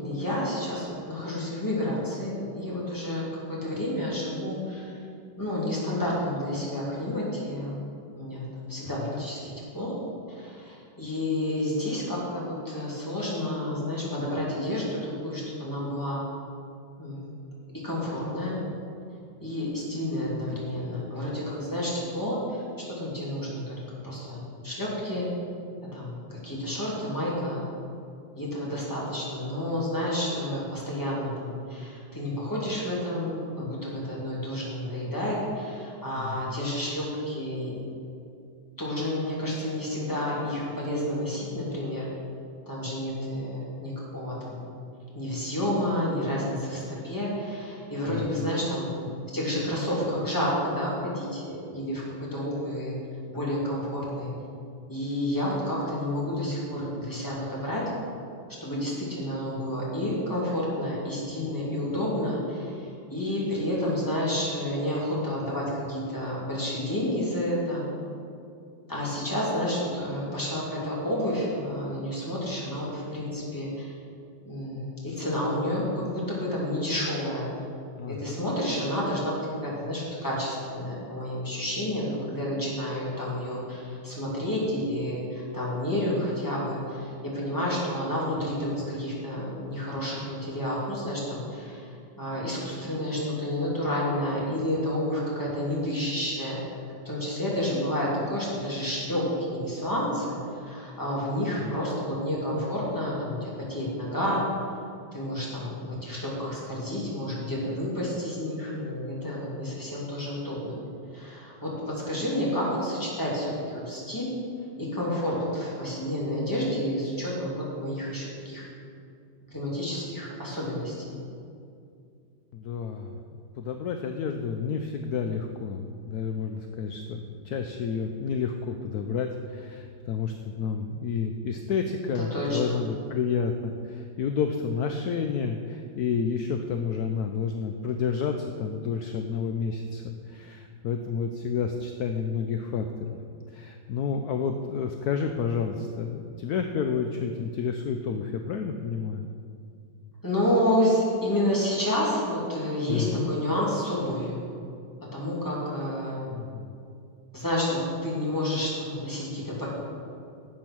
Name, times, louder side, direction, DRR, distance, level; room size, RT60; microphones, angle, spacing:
voice 1, 0.0-5.0 5.4-7.8 8.1-9.9 10.3-16.2 17.0-17.2 17.7-18.6 19.4-22.4 22.8-25.3 25.9-27.6 28.4-37.7 38.8-42.1 42.7-44.6 45.1-48.9 49.3-52.9 53.3-54.3 54.9-57.9 58.6-67.8 68.9-73.9 74.4-77.5 78.1-79.4 79.6-91.9 92.2-96.6 97.0-104.4 105.1-110.8 111.1-114.3 114.8-118.6 119.5-121.0 132.3-132.8 150.2-154.4 155.1-156.2 157.3-159.7, left 1 dB, 10° left, -6 dB, 2.9 m, -30 dB
voice 2, 36.2-36.7 48.1-48.6 49.1-49.2 78.0-78.5 101.6-102.0 122.5-123.2 123.6-143.2 143.5-149.3 152.9-153.3 156.3-156.7, left 6 dB, 70° left, 6 dB, 1.0 m, -30 dB
11.0 x 7.6 x 6.2 m, 2.4 s
omnidirectional pair, 2.1 m